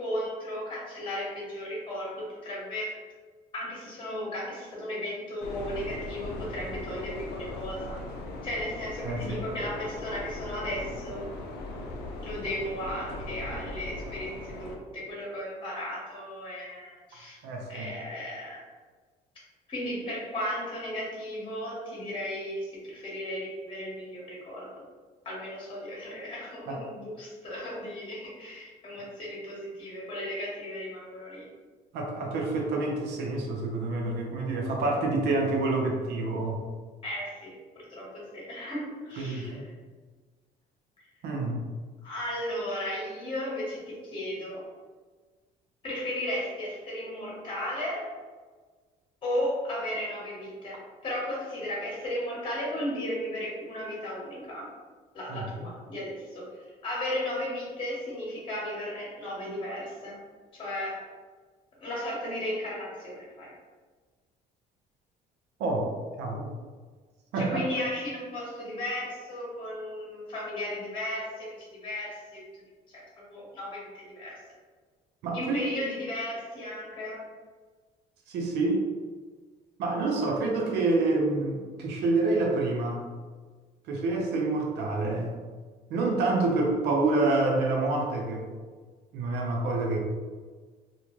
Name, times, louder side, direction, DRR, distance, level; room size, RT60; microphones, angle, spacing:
voice 1, 0.0-2.9 3.5-8.0 8.4-11.2 12.2-17.4 17.7-18.6 19.7-24.7 25.2-31.4 37.0-39.6 42.0-44.6 45.8-48.1 49.2-54.7 55.1-60.2 60.5-61.0 61.8-63.5 67.3-71.6 71.8-72.4 72.9-73.0 73.3-74.3 75.3-77.2 84.3-84.4, left 1 dB, 30° left, -5 dB, 1.0 m, -35 dB
sound 1, 5.4-14.8, left 2 dB, 70° left, 0.5 m, -39 dB
voice 2, 9.0-9.4 17.4-17.9 26.7-26.9 31.9-36.6 39.2-39.7 41.2-41.7 55.3-55.5 65.6-65.9 66.2-66.5 67.3-67.6 75.2-75.6 78.3-78.9 79.8-83.1 83.9-85.3 85.9-88.5 89.1-90.0, right 2 dB, 85° right, 0 dB, 0.5 m, -27 dB
2.5 x 2.2 x 3.0 m, 1.4 s
cardioid pair, 110°, 17 cm